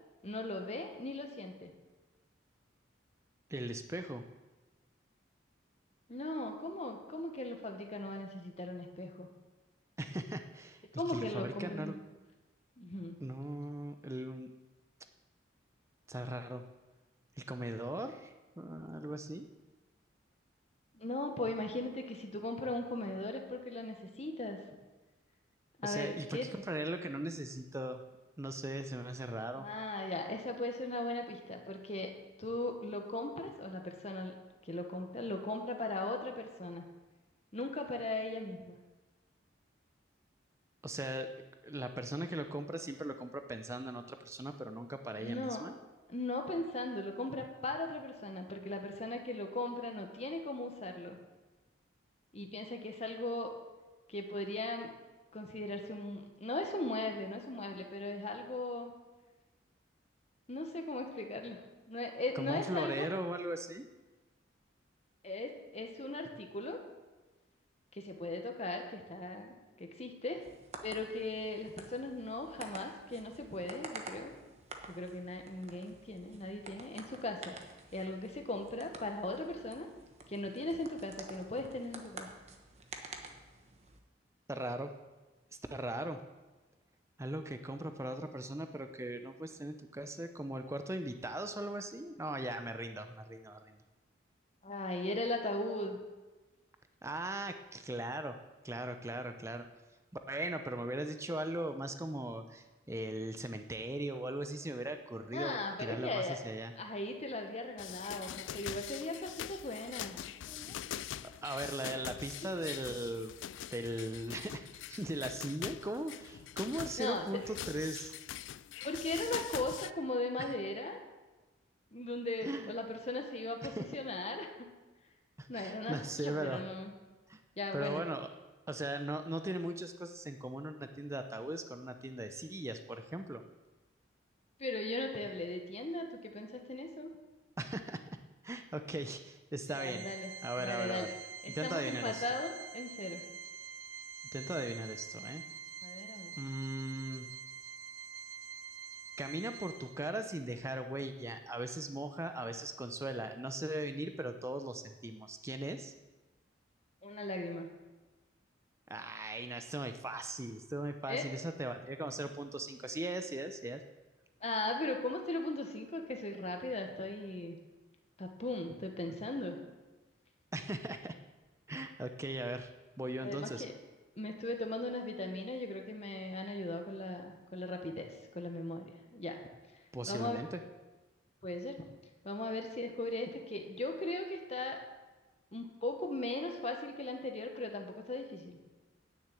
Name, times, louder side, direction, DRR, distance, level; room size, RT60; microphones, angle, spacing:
voice 1, 0.2-1.7 6.1-9.3 10.9-11.9 12.8-13.2 20.9-24.6 25.8-26.5 29.6-32.1 32.4-34.3 34.6-36.9 37.5-38.7 45.2-45.7 46.1-51.2 52.3-53.5 54.1-54.9 55.3-58.9 60.5-61.6 61.9-63.1 65.2-66.8 67.9-70.5 70.8-74.3 74.9-77.6 77.9-79.9 80.3-82.3 94.6-96.0 105.3-106.4 106.8-110.2 117.0-117.4 118.8-121.0 121.9-124.7 125.5-126.9 127.6-128.0 134.6-137.1 139.7-140.3 140.6-141.1 141.4-143.2 145.8-146.4 157.0-157.7 161.1-161.3 164.4-167.6 168.2-169.6 173.2-173.7 174.2-179.4 180.1-180.4 181.4-181.8 182.2-184.8 185.5-188.6, left 2 dB, 35° left, 4 dB, 1.1 m, -38 dB
voice 2, 3.5-4.2 10.0-12.0 13.2-14.5 16.1-16.6 17.4-19.5 25.8-28.0 28.4-29.7 40.8-41.3 41.6-45.7 62.3-63.9 84.5-84.9 85.7-86.2 87.2-93.8 97.0-98.4 98.6-99.6 100.3-106.7 110.4-111.1 111.4-113.3 113.7-118.2 120.4-120.5 122.4-122.7 123.6-123.8 125.4-126.6 127.3-127.4 127.7-128.3 128.7-133.4 137.6-138.0 138.4-140.0 140.4-141.1 141.5-142.2 144.3-145.4 146.4-147.3 149.2-155.9 158.9-163.8 170.5-171.2 171.7-172.7 173.0-173.6 179.9-180.6, right 1 dB, 15° right, 8 dB, 0.6 m, -39 dB
sound 1, 70.4-84.0, right 3 dB, 35° right, 1.1 m, -50 dB
Boxing gym workout training bags very busy, 107.8-119.9, left 10 dB, 80° left, 0.3 m, -44 dB
Organ, 139.7-150.3, right 7 dB, 85° right, 0.5 m, -47 dB
9.8 x 6.8 x 8.4 m, 1.2 s
head